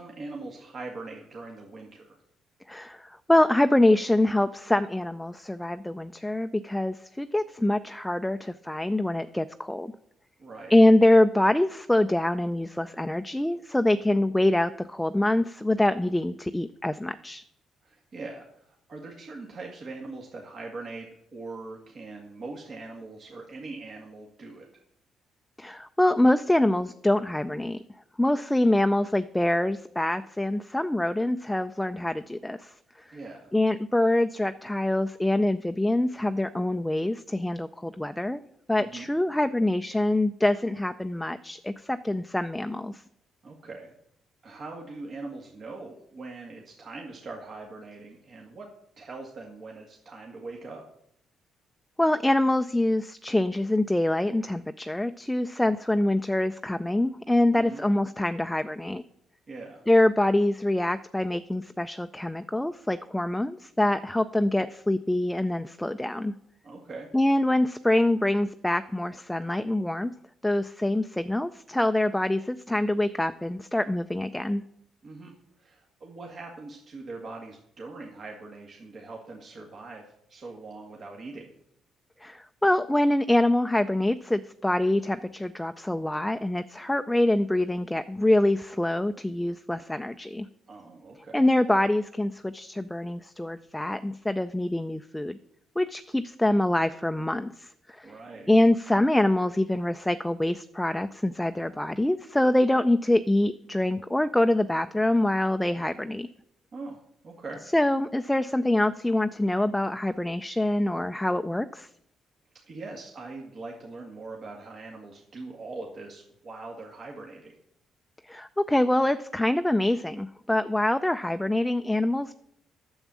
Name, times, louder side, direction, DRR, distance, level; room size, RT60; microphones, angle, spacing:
voice 1, 0.0-2.2 10.4-10.7 17.8-24.7 33.1-33.5 38.8-39.1 43.4-43.9 44.4-48.7 49.0-50.8 57.6-57.8 59.5-59.8 66.6-67.1 75.0-81.4 90.7-91.4 98.0-98.5 106.7-107.6 112.6-117.5, right 3 dB, 50° right, 0 dB, 1.9 m, -41 dB
voice 2, 2.7-9.9 10.7-17.4 25.6-27.8 28.2-33.1 33.5-38.4 38.7-43.0 52.0-59.0 59.9-66.3 67.1-70.1 70.4-74.6 82.2-90.5 91.3-95.4 95.8-98.1 98.5-106.3 107.7-111.9 118.3-122.4, left 1 dB, 5° left, 9 dB, 0.4 m, -25 dB
8.9 x 7.1 x 7.5 m, 0.74 s
cardioid pair, 90°, 0 cm